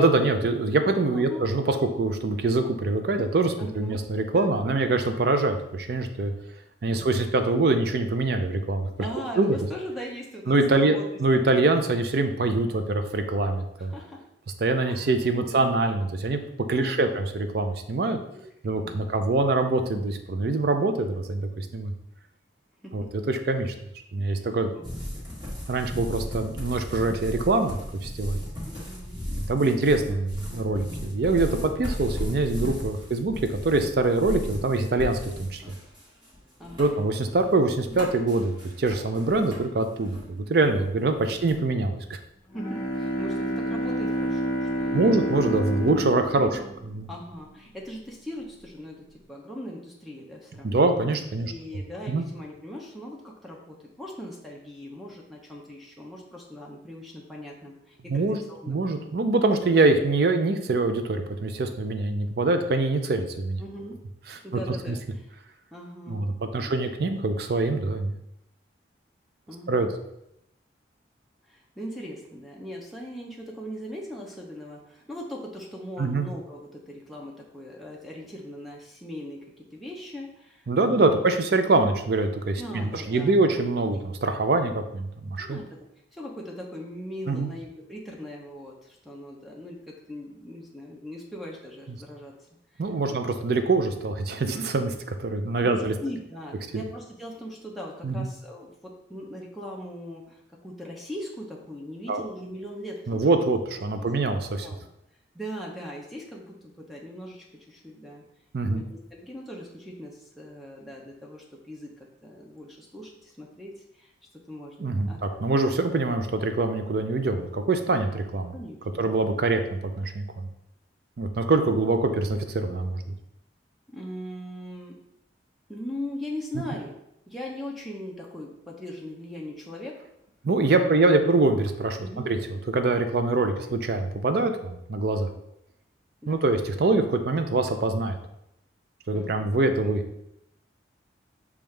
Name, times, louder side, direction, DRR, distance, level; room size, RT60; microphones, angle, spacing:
voice 1, 0.0-6.3 6.8-8.9 9.4-9.6 10.5-13.9 14.6-16.4 16.7-18.2 18.6-21.9 22.9-23.7 24.1-24.7 25.7-28.4 29.5-33.3 33.6-35.6 36.8-42.2 44.9-46.6 46.9-47.1 50.6-51.5 52.1-52.2 58.1-58.4 58.7-63.6 64.3-64.4 64.9-65.0 66.1-66.3 66.5-68.1 69.7-69.9 76.0-76.3 80.7-85.6 87.3-87.5 92.8-95.9 98.0-98.3 102.1-102.2 103.1-104.7 108.5-108.8 114.8-118.5 119.0-120.5 121.2-123.0 130.4-132.0 132.3-135.3 136.3-138.2 139.1-140.0, right 2 dB, 55° right, 7 dB, 0.4 m, -24 dB
voice 2, 1.1-1.4 3.6-4.0 4.3-4.9 6.9-7.2 9.0-11.1 11.5-11.6 13.8-14.3 14.8-15.7 16.8-17.2 18.3-18.5 18.8-19.1 21.0-21.1 22.8-23.1 24.2-24.5 24.7-25.0 28.6-29.2 29.7-29.9 33.2-33.4 34.9-35.0 36.6-37.0 41.3-41.6 42.5-45.3 46.3-46.7 47.1-50.9 51.3-58.8 63.6-64.0 64.4-65.3 65.7-66.7 69.5-70.0 71.4-79.4 79.7-81.1 82.6-83.6 83.9-84.0 85.4-92.3 92.7-93.2 95.6-103.3 104.0-104.1 104.6-104.8 105.3-108.2 108.6-114.1 114.5-115.4 118.5-119.0 123.9-124.9 125.7-127.0 127.3-130.1 130.7-131.3 132.0-132.3 136.2-136.4 139.1-139.5 139.8-140.0, equal, ahead, -2 dB, 0.5 m, -40 dB
sound 1, 24.8-40.3 40.5-41.5, equal, 20° right, 1.4 m, -36 dB
Bowed string instrument, 42.5-47.6, right 1 dB, 25° left, 0.8 m, -29 dB
6.9 x 2.4 x 3.2 m, 0.81 s
head